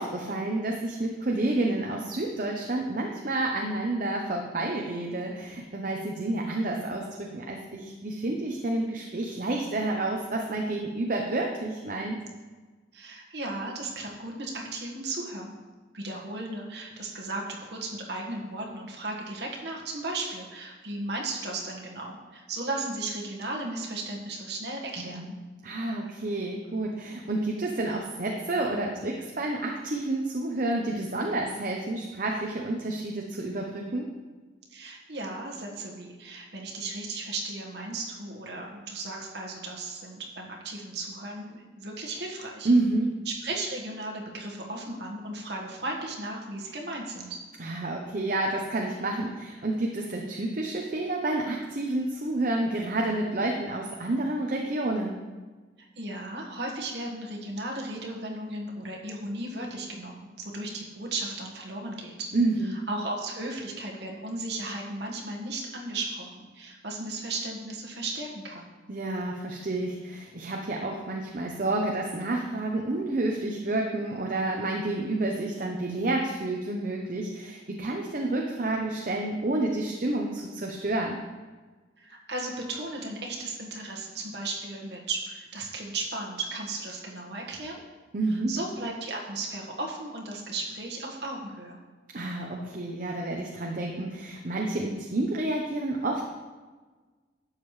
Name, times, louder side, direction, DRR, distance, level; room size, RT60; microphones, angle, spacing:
voice 1, 0.0-12.2 25.0-25.3 25.6-34.1 42.6-43.1 47.6-55.2 62.3-62.8 68.9-81.2 88.1-88.5 92.1-96.2, right 2 dB, 45° right, 1 dB, 0.7 m, -29 dB
voice 2, 12.9-15.5 15.9-25.3 34.7-42.7 43.2-47.4 55.9-62.3 62.6-68.7 82.0-87.8 88.3-91.8, right 2 dB, 60° right, -1 dB, 1.5 m, -35 dB
11.5 x 7.3 x 3.2 m, 1.3 s
head